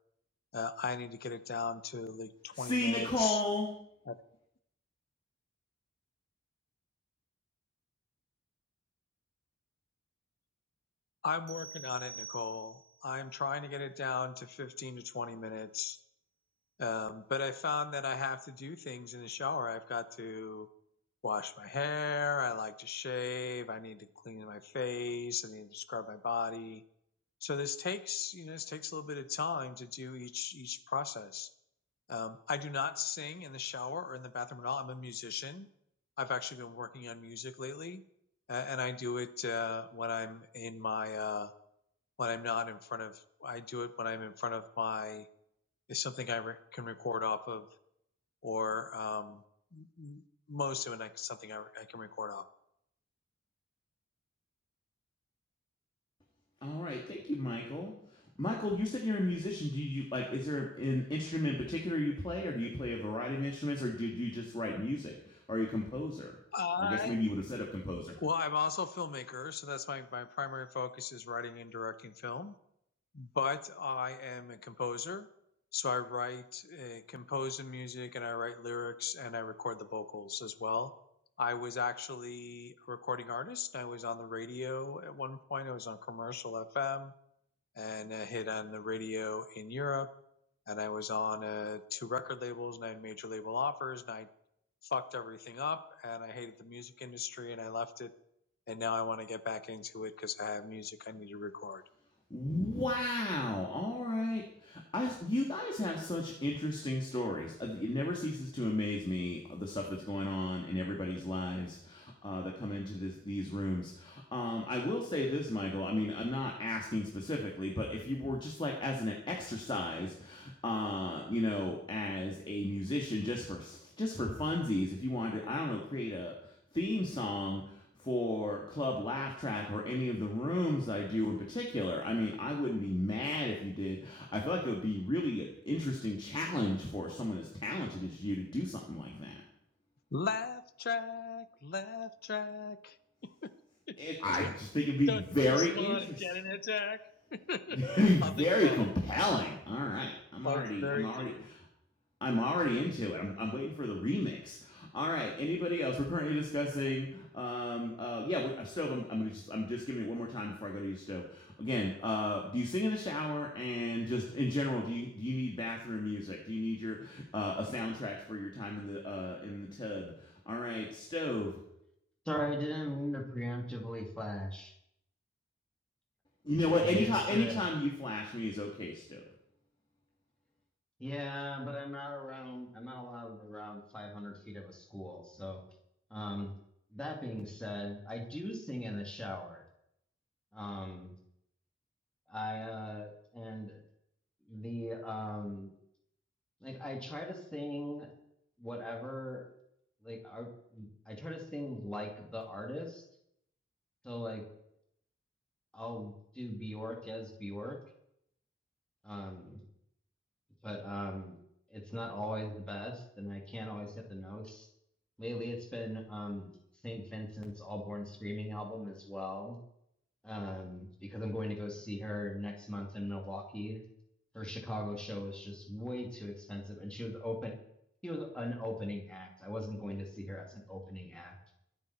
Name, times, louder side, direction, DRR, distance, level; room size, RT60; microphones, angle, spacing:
voice 1, 0.5-3.4 4.1-4.2 11.2-16.0 16.8-20.7 21.2-26.8 27.4-31.5 32.1-35.7 36.2-38.0 38.5-41.5 42.2-45.3 45.9-47.7 48.4-49.4 49.7-50.2 50.5-52.4 66.5-67.2 68.2-72.5 73.1-75.3 75.7-80.9 81.4-87.1 87.8-90.1 90.7-94.3 94.9-98.1 98.7-101.8 140.1-142.9 143.2-143.5 143.9-144.0 144.4-144.5 145.1-147.0 147.3-147.8 148.2-148.9 150.4-151.4, left 5 dB, 55° left, 15 dB, 0.7 m, -37 dB
voice 2, 2.5-3.7 56.6-66.3 66.8-68.1 102.3-139.3 144.0-146.2 147.7-151.7 152.2-171.6 176.4-179.2, left 1 dB, 25° left, 0 dB, 1.7 m, -34 dB
sound 1, 11.5-13.0, right 6 dB, 35° right, 3.0 m, -47 dB
voice 3, 172.2-174.7 176.8-177.6 181.0-185.6 186.1-186.5 186.9-189.7 190.5-191.1 192.3-193.8 194.5-195.7 196.6-198.1 198.6-199.4 200.0-203.0 204.0-204.4 205.7-207.8 209.0-209.6 210.6-211.4 211.7-214.7 215.2-216.5 216.8-219.6 220.2-223.8 224.3-227.5 228.0-231.4, left 1 dB, 5° left, 0 dB, 2.6 m, -40 dB
23.5 x 9.0 x 4.3 m, 0.74 s
head